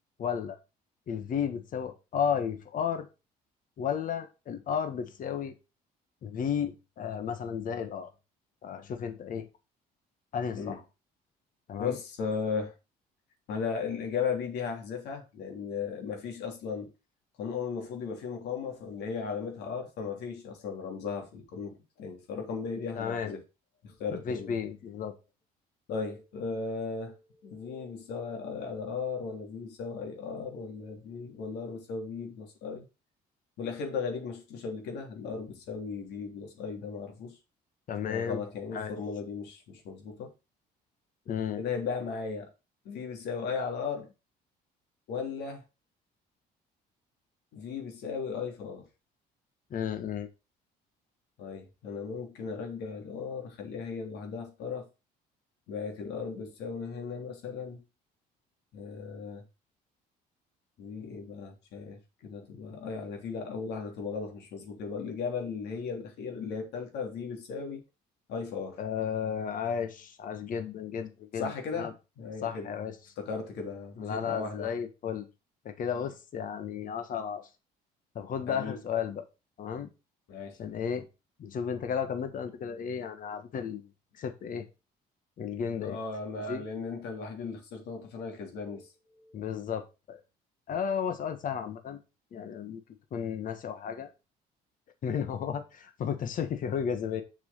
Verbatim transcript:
ولا ال V بتساوي I في R ولا ال R بتساوي V آه مثلا زائد R. فشوف انت ايه انهي الصح. تمام. بص آه، على الإجابة بي دي هحذفها، لأن مفيش أصلا قانون المفروض يبقى فيه مقاومة اللي هي علامتها R، فمفيش أصلا رمزها في القانون التاني، فالرقم بي دي تمام. هحذفها. اختيار مفيش التاني. B بالظبط. طيب آه، في بيساوي I على R ولا في بيساوي اي ار ولا في ولا R بتساوي في بلس I. والأخير ده غريب ما شفتوش قبل كده، ال R بتساوي في بلس I ده معرفوش. تمام. غلط يعني، عادي. الفورمولا دي مش مش مظبوطة. مم. كده هيبقى معايا في بتساوي I على R ولا في بتساوي I في R. مم. طيب أنا ممكن أرجع ال R أخليها هي لوحدها في طرف، بقت ال R بتساوي هنا مثلا آه في إيه بقى، مش عارف كده تبقى I على في. لأ أول واحدة تبقى غلط مش مظبوطة، يبقى الإجابة اللي هي الأخير اللي هي التالتة في بتساوي I في R. آه عاش عاش جدا جدا جدا. صح كده؟ أيوة صح كده. يا باشا. افتكرت كده لا لا واحدة. زي الفل. ده كده بص يعني عشرة على عشرة. طب خد بقى آخر حبيبي. سؤال بقى. تمام. ماشي. عشان إيه نشوف أنت كده لو كملت أنت كده إيه يعني عديت ال- كسبت إيه الجيم ده. اه أنا ماشي لأن أنت الوحيد اللي خسرت نقطة فأنا الكسبان لسه. بالظبط. آه هو سؤال سهل عامة، يعني ممكن تكون ناسي أو حاجة. من هو مكتشف في الجاذبية.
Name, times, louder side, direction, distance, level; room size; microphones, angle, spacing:
voice 1, 0.2-0.6 1.1-3.1 3.8-5.5 6.2-8.1 8.6-9.5 10.3-10.8 11.7-12.0 22.9-23.3 24.1-25.1 37.9-38.4 38.7-38.9 41.3-41.6 49.7-50.3 68.8-71.5 71.8-71.9 72.4-72.9 74.0-75.3 75.6-77.4 78.1-79.2 79.6-79.9 80.6-81.1 81.4-83.9 84.2-84.6 85.4-86.0 86.5-86.6 89.3-90.2 90.7-92.0 92.3-92.8 93.1-94.1 95.0-97.2, left 7 dB, 55° left, 1.6 m, -33 dB
voice 2, 11.8-12.7 13.5-16.9 17.4-23.4 23.8-24.6 25.9-27.1 27.4-32.9 33.6-37.4 38.0-40.3 41.6-42.5 42.8-44.1 45.1-45.6 47.5-48.9 51.4-54.9 55.7-57.8 58.7-59.4 60.8-67.8 68.3-68.8 71.3-71.9 72.2-72.7 73.2-74.7 78.5-78.8 80.3-80.6 85.8-88.9 89.2-89.4, left 5 dB, 80° left, 3.2 m, -36 dB
7.2 x 6.1 x 4.1 m
cardioid pair, 110°, 17 cm